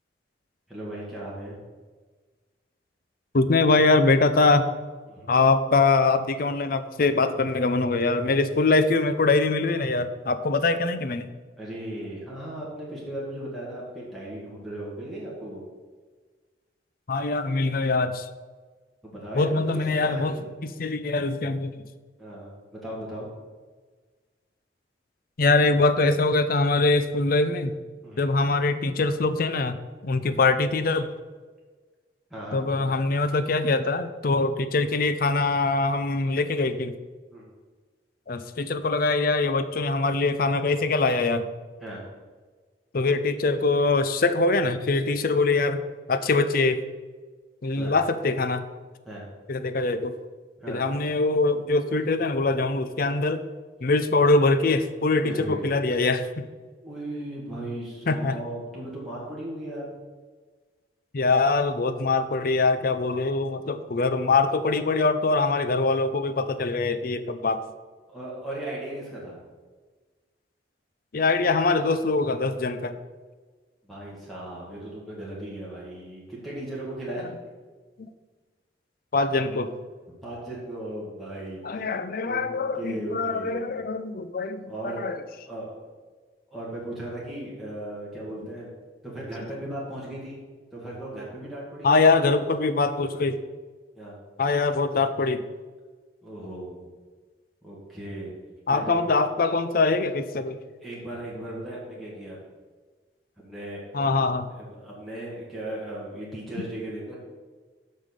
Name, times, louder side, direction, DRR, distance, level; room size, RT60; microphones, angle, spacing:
voice 1, 0.7-1.6 5.1-5.3 11.6-15.6 19.0-20.5 22.2-23.3 28.0-28.2 30.1-30.3 32.3-33.0 37.3-37.5 41.8-42.1 47.7-47.9 49.1-49.3 50.6-50.9 55.2-55.8 56.8-59.9 68.1-69.4 73.8-77.4 80.2-81.9 82.3-82.4 82.8-83.7 84.7-85.1 85.5-85.8 86.5-88.7 89.0-90.4 90.7-92.1 94.0-94.2 96.2-96.8 97.6-98.3 98.7-99.0 100.8-102.4 103.4-104.3 104.6-107.2, right 1 dB, ahead, -6 dB, 2.1 m, -37 dB
voice 2, 3.3-4.7 5.3-11.3 17.1-18.3 19.3-21.8 25.4-27.7 28.2-31.1 32.5-37.0 38.3-41.5 42.9-45.8 46.1-46.8 47.6-48.6 49.5-50.1 50.7-53.4 53.8-56.5 58.1-58.4 61.1-67.6 71.1-73.0 77.2-77.4 78.0-78.1 79.1-79.7 81.6-85.2 91.8-93.4 94.4-95.5 98.7-100.6 103.9-104.5, left 3 dB, 55° left, 11 dB, 0.6 m, -23 dB
7.3 x 5.6 x 6.7 m, 1.4 s
head